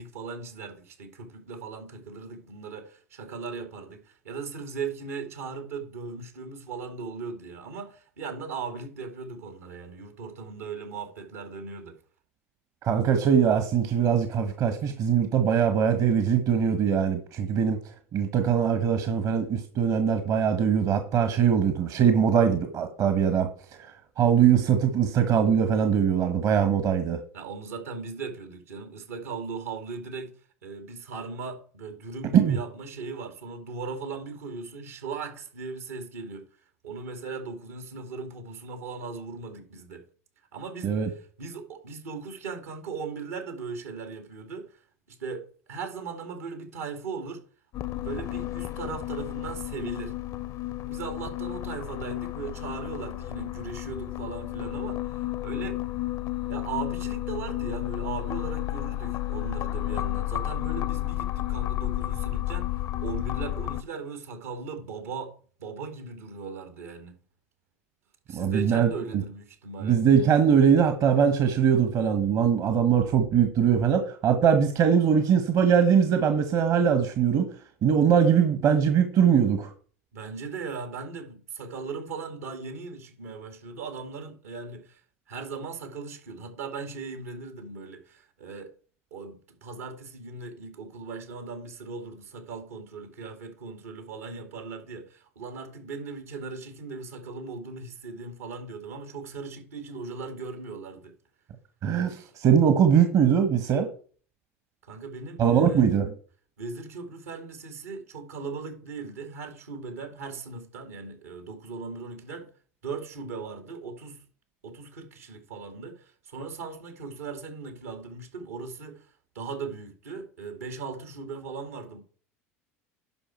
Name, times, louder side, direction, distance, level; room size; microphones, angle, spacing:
voice 1, 0.0-12.0 27.3-30.3 30.6-36.5 36.8-40.0 40.5-44.8 45.1-47.4 48.0-50.2 50.9-55.8 56.5-65.3 65.6-67.2 68.3-70.0 80.1-85.0 85.3-88.7 89.1-101.1 102.2-102.3 104.9-105.8 106.6-112.5 112.8-114.2 114.6-119.1 119.3-122.0, right 4 dB, 80° right, 2.2 m, -38 dB
voice 2, 12.8-17.8 18.1-23.5 24.2-27.2 32.3-32.6 40.8-41.1 68.3-69.2 69.8-77.5 77.8-79.7 101.8-103.9 105.4-106.1, right 7 dB, 50° right, 1.3 m, -22 dB
sound 1, 47.7-63.8, left 15 dB, 45° left, 0.7 m, -32 dB
11.5 x 5.1 x 4.4 m
hypercardioid pair, 75°, 8 cm